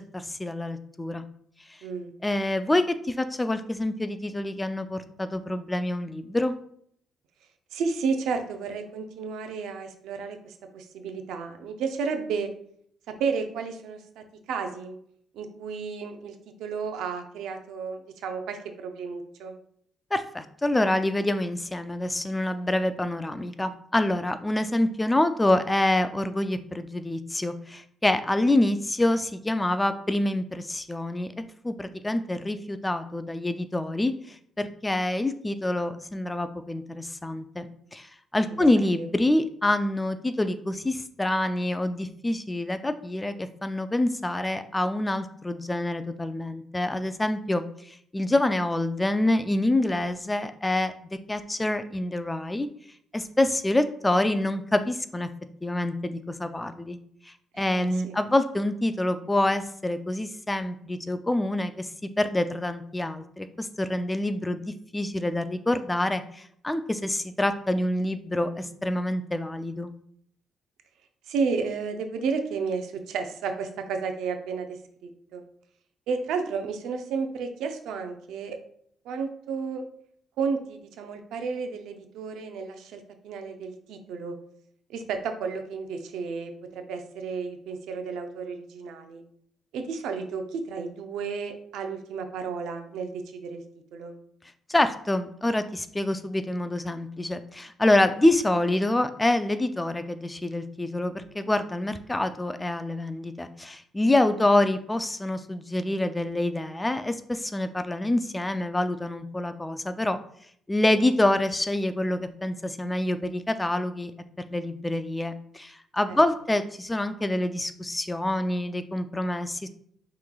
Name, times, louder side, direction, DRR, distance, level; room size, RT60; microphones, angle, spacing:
voice 1, 0.1-1.2 2.2-6.6 20.1-50.9 51.3-52.7 53.1-55.3 55.6-57.0 57.3-69.9 94.7-110.2 110.7-114.1 114.5-119.7, left 1 dB, 15° left, 10 dB, 0.3 m, -26 dB
voice 2, 1.8-2.1 7.7-12.5 13.2-14.9 15.3-16.3 16.6-19.5 38.5-38.6 38.9-39.1 57.5-58.1 71.3-75.4 76.1-78.6 79.0-79.8 80.4-84.4 84.9-89.2 89.7-93.6 93.9-94.2 116.1-116.2, right 5 dB, 85° right, 6 dB, 0.5 m, -32 dB
5.8 x 3.1 x 2.3 m, 0.65 s
cardioid pair, 90°, 0 cm